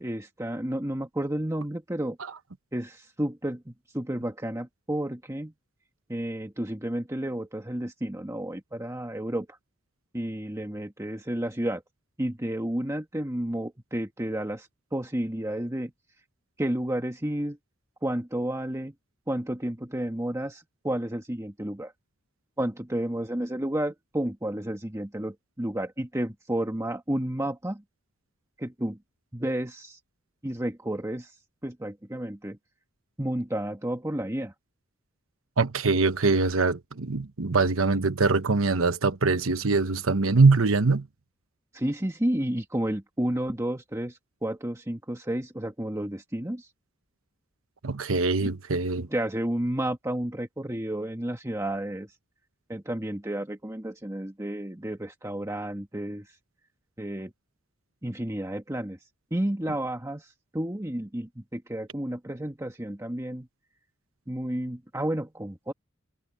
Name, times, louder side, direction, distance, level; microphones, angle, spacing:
voice 1, 0.0-2.2 2.7-5.5 6.1-9.6 10.1-11.8 12.2-15.9 16.6-17.6 18.0-18.9 19.3-21.9 22.6-27.8 28.6-29.0 29.3-30.0 30.4-31.3 31.6-32.6 33.2-34.5 41.7-46.7 48.4-48.5 49.0-52.1 52.7-56.4 57.0-57.3 58.0-59.0 59.3-63.5 64.3-65.7, right 1 dB, 15° right, 1.5 m, -31 dB
voice 2, 35.6-41.1 47.8-49.1, right 3 dB, 80° right, 1.0 m, -23 dB
head